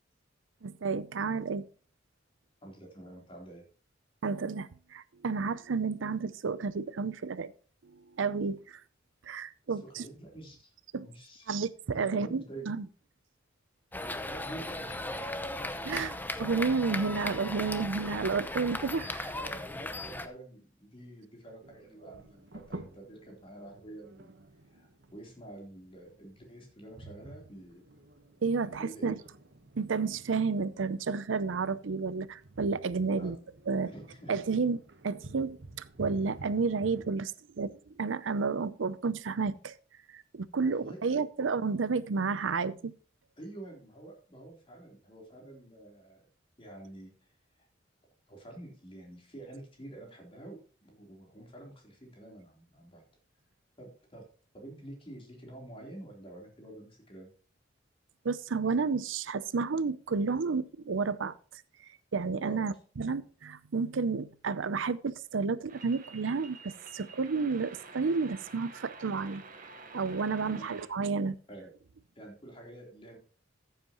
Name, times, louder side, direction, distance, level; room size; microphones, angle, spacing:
voice 1, 0.6-1.7 4.2-7.5 7.8-8.8 9.3-10.1 10.9-11.1 11.5-12.9 15.8-19.3 28.4-29.2 29.8-33.4 33.7-33.9 34.3-35.6 36.0-37.3 37.6-39.7 40.1-42.9 58.2-61.4 62.1-69.4 69.9-71.3, right 4 dB, 90° right, 0.6 m, -31 dB
voice 2, 2.6-3.7 9.7-10.7 11.0-11.5 11.9-12.8 14.3-15.0 19.3-24.3 24.6-27.8 28.6-29.2 33.2-33.3 33.8-34.3 40.6-41.2 43.4-46.2 46.6-47.7 48.3-53.0 53.8-54.2 54.5-57.3 62.4-62.6 70.4-70.8 71.5-71.7 72.2-73.2, right 1 dB, 30° left, 3.6 m, -48 dB
sound 1, 13.9-20.3, left 1 dB, 10° left, 0.8 m, -37 dB
sound 2, 21.6-37.1, right 2 dB, 60° right, 1.2 m, -51 dB
sound 3, 65.7-70.9, right 4 dB, 45° right, 1.2 m, -49 dB
14.5 x 8.0 x 3.0 m
head